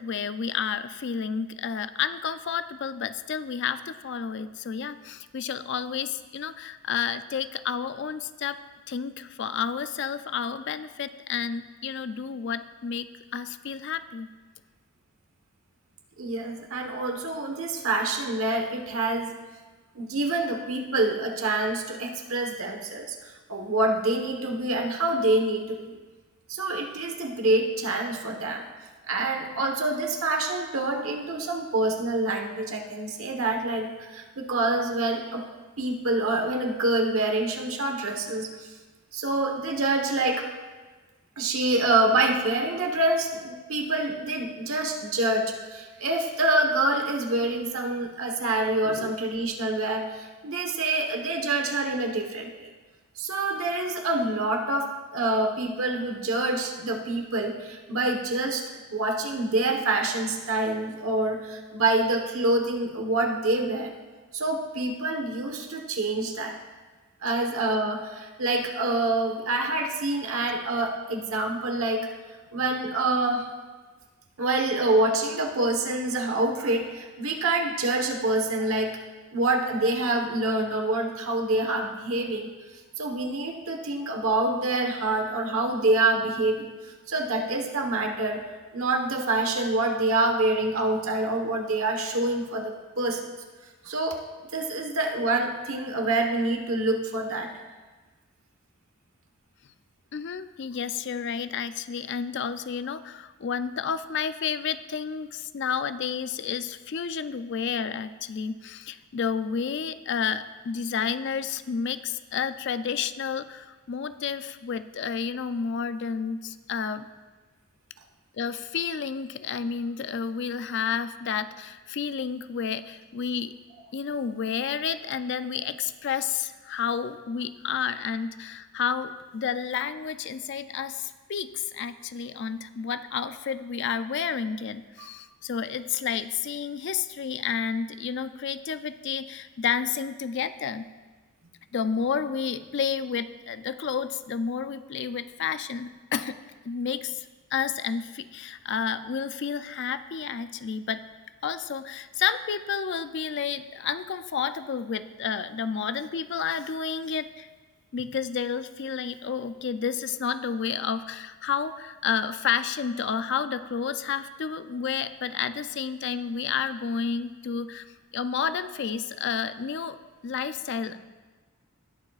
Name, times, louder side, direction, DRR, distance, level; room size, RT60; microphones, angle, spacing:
voice 1, 0.0-8.6 8.9-14.3 48.9-49.1 100.1-117.1 118.4-123.5 123.9-140.9 141.7-146.4 146.7-147.3 147.5-151.0 151.4-157.5 157.9-167.8 168.1-170.0 170.2-171.0, left 7 dB, 55° left, 12 dB, 0.4 m, -30 dB
voice 2, 16.2-19.3 19.9-25.8 26.5-28.6 29.1-35.5 35.8-38.7 39.1-40.5 41.4-52.7 53.2-58.7 58.9-63.9 64.3-66.5 67.2-72.1 72.5-73.5 74.4-79.0 79.3-82.5 83.0-86.7 87.1-88.4 88.7-93.2 93.8-94.2 94.5-97.5 135.0-135.1, right 2 dB, 80° right, 3 dB, 1.2 m, -26 dB
19.0 x 7.1 x 2.4 m, 1.3 s
head